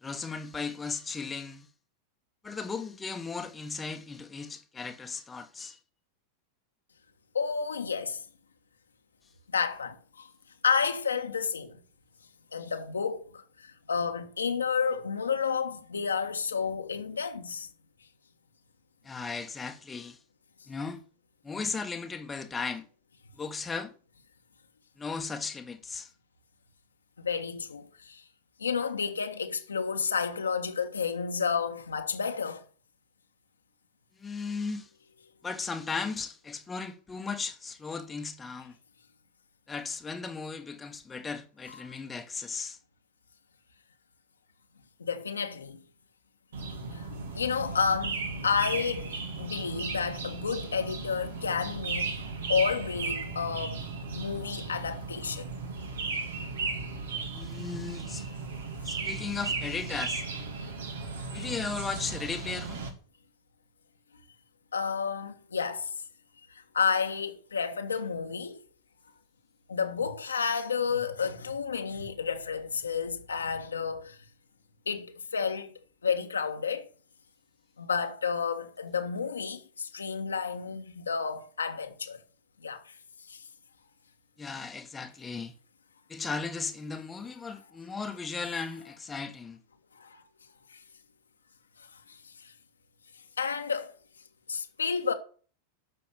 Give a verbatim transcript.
Rosamund Pike was chilling, but the book gave more insight into each character's thoughts. Oh, yes, that one. I felt the same. In the book, um, inner monologues, they are so intense. Yeah, exactly. You know, movies are limited by the time. Books have no such limits. Very true. You know, they can explore psychological things uh, much better. Hmm, but sometimes exploring too much slow things down. That's when the movie becomes better by trimming the excess. Definitely. You know, um, I believe that a good editor can make or break a movie adaptation. Mm, s- speaking of editors, did you ever watch Ready Player One? Um, yes, I prefer the movie. The book had uh, uh, too many references and uh, it felt very crowded. But um, the movie streamlined the adventure. Yeah. Yeah, exactly. The challenges in the movie were more visual and exciting. And Spielberg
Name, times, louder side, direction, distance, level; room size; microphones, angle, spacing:
voice 1, 0.0-1.7 2.4-5.8 19.0-20.2 20.7-21.0 21.4-22.9 23.4-23.9 25.0-26.1 34.2-34.9 35.4-38.7 39.7-42.8 57.3-58.3 58.8-60.2 61.3-62.8 84.4-85.5 86.1-89.6, left 4 dB, 15° left, 1.3 m, -36 dB
voice 2, 7.3-8.2 9.5-10.3 10.6-11.8 12.5-17.7 27.2-28.2 28.6-32.6 41.7-41.9 45.0-45.8 46.9-55.5 61.3-61.5 64.7-66.0 66.5-68.6 69.7-74.2 74.8-75.7 76.0-76.9 77.8-82.2 82.6-83.0 83.3-83.4 90.0-90.2 90.7-90.8 92.1-92.5 93.4-93.9 94.5-95.1, left 6 dB, 75° left, 1.5 m, -31 dB
sound 1, 46.5-62.9, right 4 dB, 65° right, 2.6 m, -36 dB
11.5 x 6.8 x 6.9 m
figure-of-eight pair, 90°, 0 cm